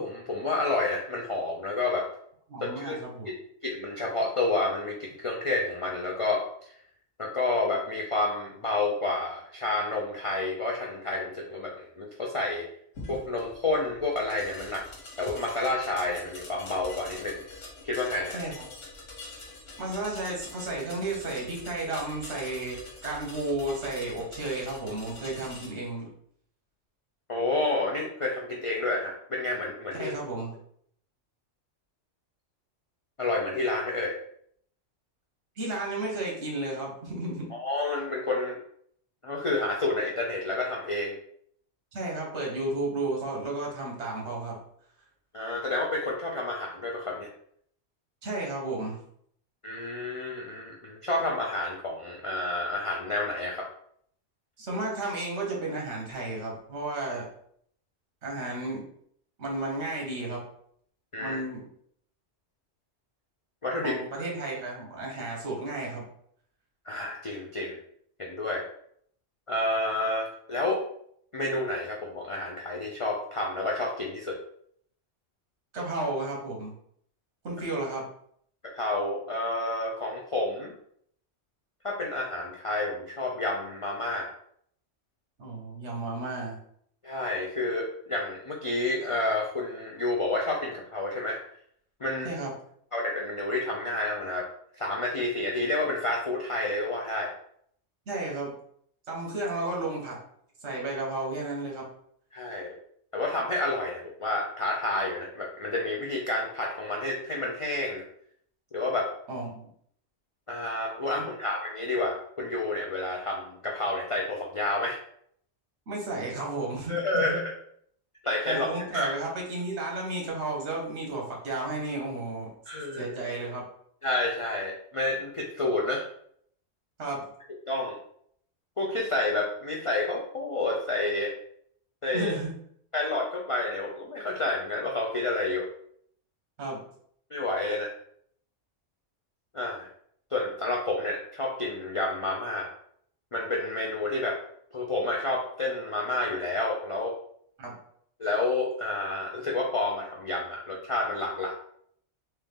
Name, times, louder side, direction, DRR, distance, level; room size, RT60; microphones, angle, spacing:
voice 1, 0.0-2.1 2.6-3.0 3.3-3.4 3.6-6.7 7.2-12.7 13.1-14.9 15.2-17.4 17.8-18.4 27.3-30.1 33.2-34.2 37.5-38.6 39.2-41.2 45.3-47.3 49.6-53.7 61.1-61.4 63.6-64.0 66.9-67.8 68.2-68.6 69.5-70.8 71.3-74.4 78.7-80.7 81.8-84.3 87.0-91.4 92.0-92.3 92.9-94.5 94.8-97.3 102.3-102.7 103.1-108.0 108.7-109.1 110.5-115.0 116.9-117.4 118.2-118.7 118.9-119.1 122.7-123.1 124.0-126.0 127.7-128.0 128.8-131.3 132.0-132.3 132.9-135.7 137.3-137.9 139.5-139.9 140.3-142.7 143.3-144.4 144.7-147.1 148.2-151.6, left 2 dB, 55° left, -1 dB, 0.3 m, -29 dB
voice 2, 2.5-3.3 18.3-18.6 19.8-26.1 29.9-30.6 35.6-37.5 41.9-44.6 48.2-49.0 54.6-57.3 58.2-58.9 59.4-60.5 61.2-61.6 63.8-66.1 75.7-76.7 77.4-78.1 85.4-86.6 92.2-92.5 98.1-98.5 99.1-100.2 100.6-101.9 109.3-109.7 111.1-111.2 115.9-117.4 118.5-122.5 122.9-123.6 127.0-127.3 132.1-132.5 136.6-136.8 147.6-147.8, right 2 dB, 65° right, -2 dB, 1.4 m, -33 dB
sound 1, 12.9-25.7, left 2 dB, 85° left, 1.5 m, -45 dB
3.6 x 2.9 x 3.5 m, 0.66 s
omnidirectional pair, 1.2 m